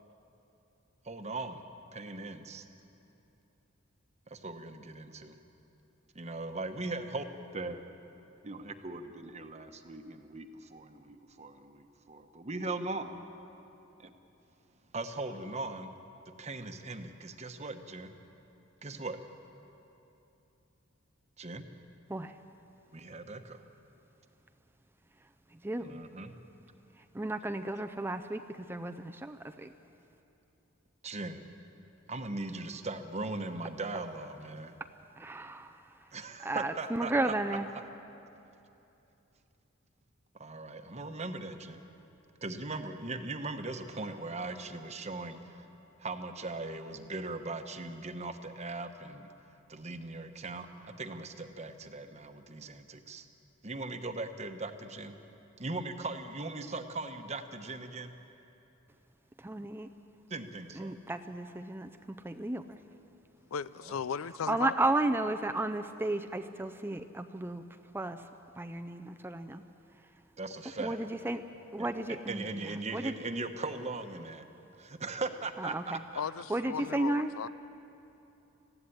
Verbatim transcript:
hold on, pain ends. That's what we're gonna get into. You know, like we had hoped that, you know, Echo would have been here last week and the week before and the week before and the week before, but we held on. And us holding on, the pain is ending. Because guess what, Jen? Guess what? Jen? What? We have Echo. We do. Mm-hmm. We're not going to guilt her for last week because there wasn't a show last week. Jen, I'm going to need you to stop ruining my dialogue, man. That's my girl down there. All right, I'm going to remember that, Jen. Because you remember, you, you remember there's a point where I actually was showing how much I was bitter about you getting off the app and deleting your account. I think I'm going to step back to that now with these antics. Do you want me to go back there to Doctor Jen? You want me to call you, you want me to start calling you Doctor Jen again? Tony. Didn't think so. That's a decision that's completely yours. Wait, so what are we talking all about? I, all I know is that on the stage, I still see a blue plus by your name. That's what I know. That's a fact. What did you say? What did you? And, and, and, and, you, did, and you're prolonging that. Oh, okay. What did you say, Nora?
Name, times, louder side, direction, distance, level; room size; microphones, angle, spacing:
voice 1, 1.0-1.6 1.9-2.6 4.3-5.4 6.1-7.2 7.5-8.2 8.4-13.1 14.0-14.1 14.9-15.9 16.4-18.1 18.8-19.2 21.4-21.6 22.9-23.7 25.8-26.3 31.0-31.5 32.1-34.7 36.1-37.3 40.3-41.8 42.4-45.7 46.0-49.3 49.7-53.3 53.6-55.2 55.6-58.1 60.3-61.0 63.8-64.0 70.4-71.0 71.8-74.4 74.8-76.2, right 3 dB, 35° right, 1.0 m, -39 dB
voice 2, 25.5-26.0 27.0-29.7 35.2-36.1 36.4-37.7 59.4-59.9 60.7-61.9 62.2-62.8 64.5-67.6 67.9-68.3 68.6-69.6 70.8-71.4 71.7-73.1 75.6-76.0 76.5-77.5, right 2 dB, 10° right, 0.5 m, -33 dB
voice 3, 63.5-64.7 76.2-77.5, left 7 dB, 80° left, 0.4 m, -36 dB
19.5 x 15.0 x 9.8 m
head